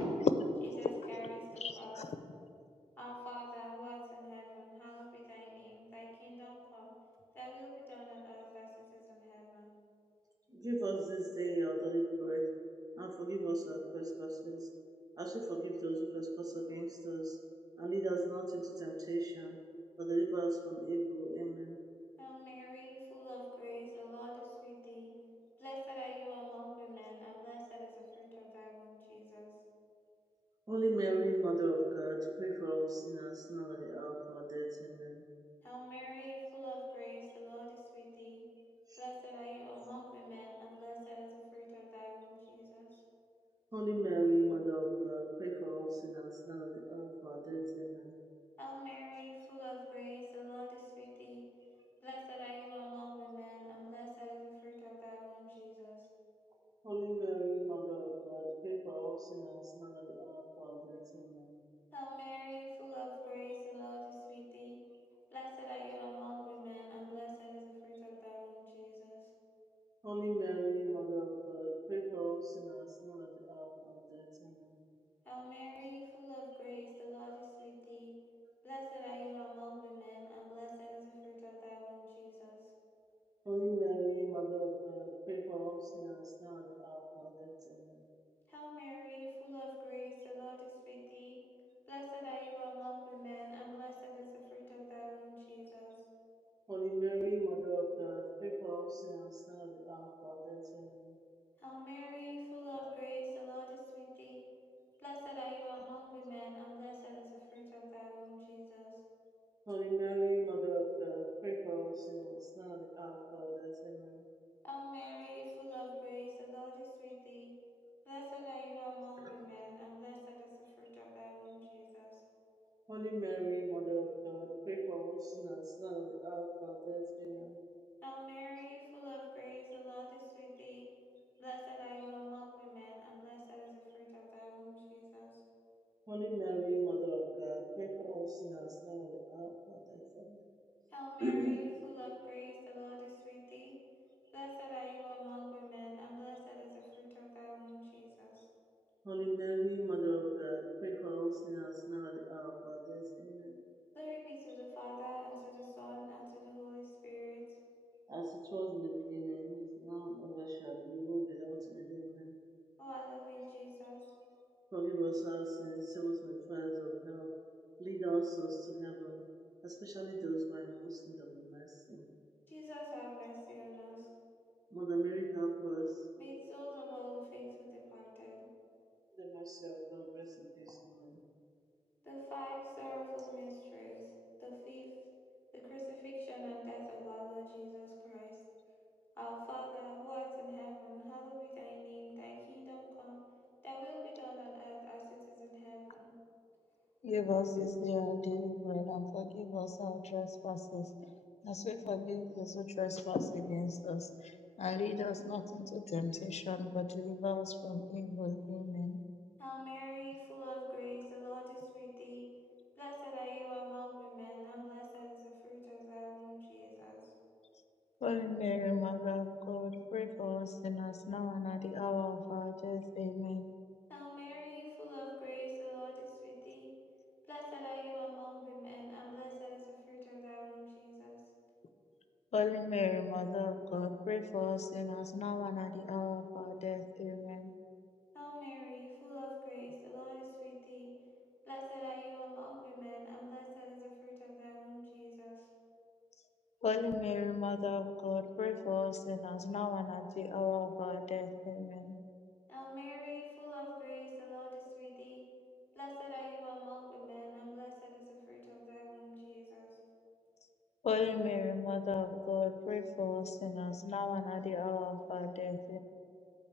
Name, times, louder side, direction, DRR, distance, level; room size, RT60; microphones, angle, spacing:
voice 1, 0.6-2.0 3.0-6.9 7.3-9.7 22.2-25.1 25.6-29.5 35.6-38.4 38.9-43.0 48.6-51.5 52.0-56.1 61.9-64.8 65.3-69.3 75.2-78.1 78.6-82.7 88.5-91.4 91.9-96.0 101.6-104.4 105.0-109.0 114.6-117.5 118.0-122.2 128.0-130.9 131.4-135.4 140.9-143.7 144.3-148.5 153.9-157.6 162.8-164.0 172.5-174.1 176.1-178.4 182.0-184.1 184.4-184.9 185.5-188.4 189.1-193.2 193.6-196.1 209.4-212.3 212.8-217.1 223.9-226.7 227.3-231.2 238.1-240.9 241.4-245.5 252.5-255.2 255.7-259.8, equal, 15° left, -3 dB, 3.1 m, -47 dB
voice 2, 1.6-2.2 197.0-200.9 201.4-209.0 218.0-223.5 232.3-237.5 246.6-251.9 260.8-265.8, left 5 dB, 80° left, 10 dB, 0.7 m, -37 dB
voice 3, 10.5-12.5 13.0-14.7 15.2-17.4 17.8-19.6 20.0-21.8 30.7-35.2 38.9-39.0 43.7-48.2 56.8-61.5 70.0-74.7 83.4-88.0 96.7-101.1 109.7-114.2 122.9-127.6 136.1-140.4 141.2-141.6 149.0-153.6 158.1-162.3 164.7-167.3 167.8-169.2 169.6-172.1 174.7-176.0 179.1-181.2, right 1 dB, 35° right, 1 dB, 1.2 m, -38 dB
12.0 x 5.1 x 8.6 m, 2.4 s
wide cardioid pair, 170°, 11 cm